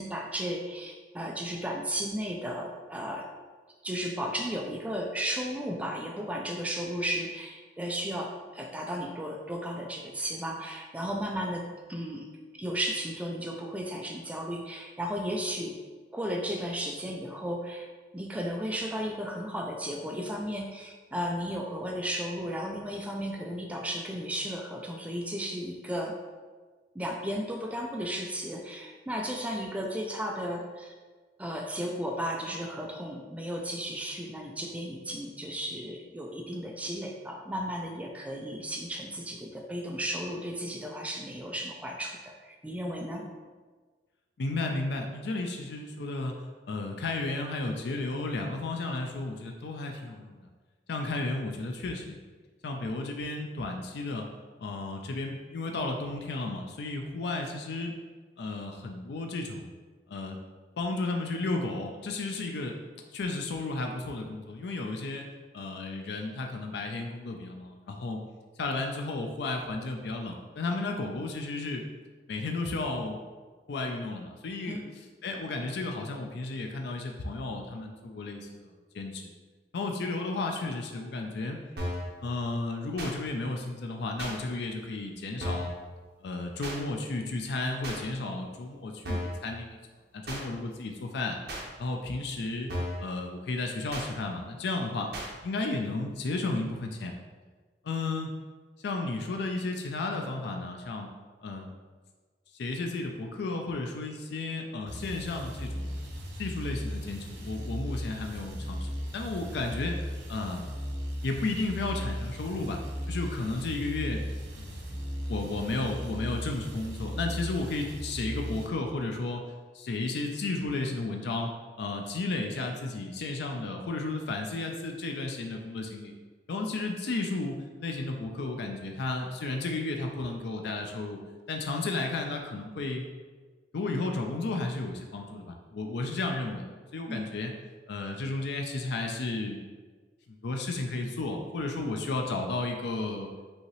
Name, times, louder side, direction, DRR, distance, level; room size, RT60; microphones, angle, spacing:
voice 1, 0.0-3.3 3.8-12.3 12.6-15.8 16.1-17.9 18.1-26.2 26.9-30.9 31.4-43.3 74.7-74.9 137.1-137.2, equal, 10° right, 1 dB, 0.3 m, -34 dB
voice 2, 44.4-46.4 46.7-50.5 50.9-52.2 52.6-54.3 54.6-58.0 58.4-59.7 60.1-60.4 60.8-62.8 63.1-65.3 65.5-68.2 68.6-71.8 72.3-73.2 73.7-74.8 75.2-79.3 79.7-81.6 82.2-85.7 86.2-89.8 90.1-91.4 91.8-92.7 93.0-95.1 95.4-97.1 97.8-98.3 98.8-101.1 101.4-101.7 102.5-106.0 106.4-108.9 109.1-110.6 111.2-112.8 113.1-114.2 114.6-119.4 119.7-121.5 121.8-126.1 126.5-131.2 131.5-133.0 133.7-137.5 137.9-139.6 140.3-143.3, left 2 dB, 65° left, 3 dB, 0.4 m, -33 dB
sound 1, 81.8-82.1 83.0-83.1 84.2-84.4 85.4-85.8 86.6-86.8 87.8-88.0 89.0-89.4 90.3-90.4 91.5-91.6 92.7-93.0 93.9-94.1 95.1-95.3, equal, 65° right, 1.1 m, -34 dB
sound 2, 104.9-118.7, equal, 85° right, 0.8 m, -37 dB
5.4 x 2.9 x 3.0 m, 1.4 s
head